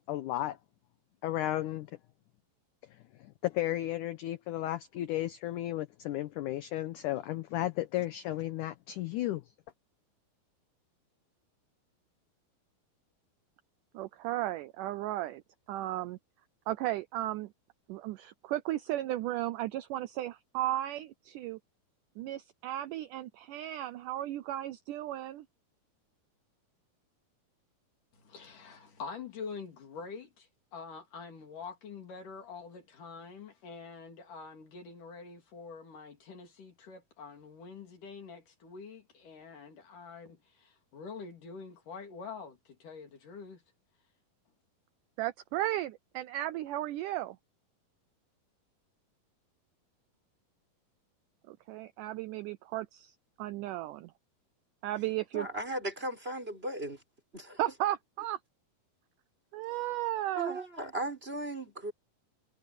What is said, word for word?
a lot around the fairy energy for the last few days for me with some information. So I'm glad that they're showing that to you. Okay. All right. Um, okay. Um, I'm quickly setting the room. I just want to say hi to Miss Abby and Pam. How are you guys doing? I'm doing great. Uh, I'm walking better all the time, and I'm getting ready for my Tennessee trip on Wednesday next week, and I'm really doing quite well, to tell you the truth. That's great. And Abby, how are you? Okay, Abby, maybe parts unknown. Abby, if you're... I had to come find the button. ah. I'm doing great.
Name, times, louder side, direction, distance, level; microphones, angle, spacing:
voice 1, 0.1-0.6 1.2-1.9 3.2-9.4, left 14 dB, 75° left, 2.0 m, -34 dB
voice 2, 13.9-15.4 15.7-16.2 16.7-17.5 17.9-21.6 22.2-25.5 45.2-47.4 51.5-54.1 54.8-55.5 57.6-58.4 59.5-60.6, right 14 dB, 85° right, 1.8 m, -35 dB
voice 3, 28.1-43.6, left 5 dB, 60° left, 4.3 m, -46 dB
voice 4, 55.3-57.0 57.3-57.6 60.4-61.9, right 1 dB, 15° right, 6.8 m, -37 dB
omnidirectional pair, 4.4 m